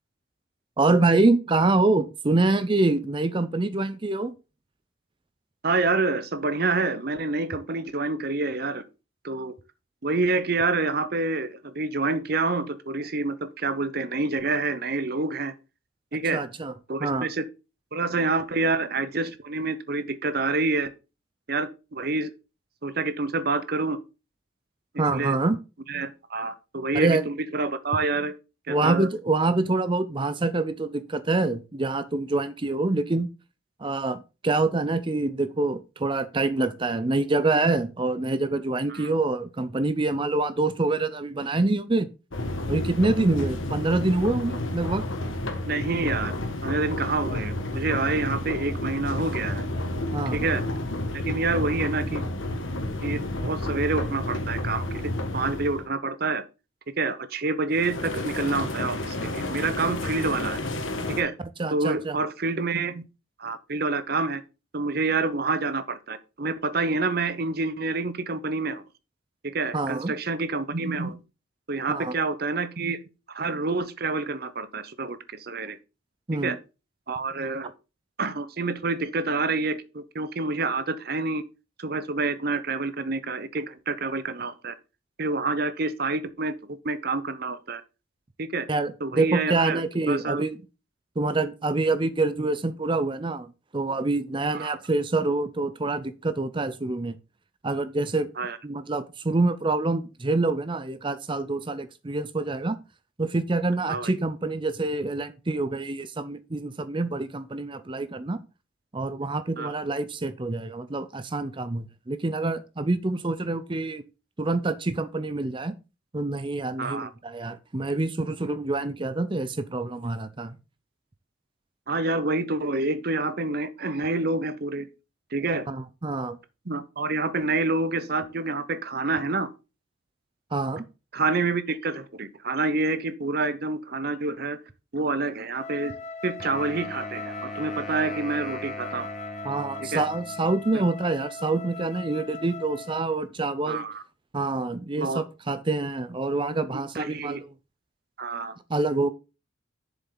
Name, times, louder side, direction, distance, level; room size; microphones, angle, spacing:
voice 1, 0.8-4.3 16.3-16.7 17.0-17.3 25.0-25.6 26.9-27.3 28.7-33.3 33.8-42.1 42.7-45.1 50.1-50.5 61.6-62.2 69.7-70.1 71.9-72.1 76.3-76.6 88.7-90.6 91.2-97.2 97.6-98.3 98.6-102.8 103.2-108.4 108.9-114.0 114.4-115.8 116.1-120.5 125.7-126.4 130.5-130.9 139.4-143.8 144.3-147.5 148.7-149.1, right 2 dB, 25° right, 0.5 m, -26 dB
voice 2, 5.6-8.8 9.2-9.5 10.0-15.5 16.1-16.4 16.9-17.4 17.9-20.9 21.5-22.3 22.8-24.0 25.1-25.4 25.9-28.3 28.7-29.1 38.9-39.1 45.7-46.3 46.6-49.6 50.3-50.6 51.1-52.2 53.0-56.4 56.9-60.6 61.1-61.3 61.7-63.0 63.4-64.4 64.7-68.8 69.4-71.2 71.7-73.0 73.3-75.8 76.4-76.6 77.1-77.7 78.2-81.4 81.8-84.7 85.2-87.8 88.4-88.7 89.0-89.8 90.1-90.4 94.5-94.7 98.4-98.6 103.9-104.1 109.6-109.8 116.8-117.1 121.9-124.9 125.3-125.7 126.7-129.5 131.1-134.6 134.9-136.0 136.2-139.1 139.8-140.0 143.7-144.0 145.0-145.2 146.9-147.4 148.2-148.6, right 3 dB, 50° right, 0.8 m, -27 dB
sound 1, 42.3-55.9 57.7-61.2, left 1 dB, 80° left, 1.6 m, -30 dB
Wind instrument woodwind instrument, 135.6-143.2, left 4 dB, 35° left, 0.6 m, -39 dB
Wind instrument woodwind instrument 2, 136.4-140.7, right 1 dB, 5° right, 1.4 m, -41 dB
7.8 x 7.0 x 3.9 m
head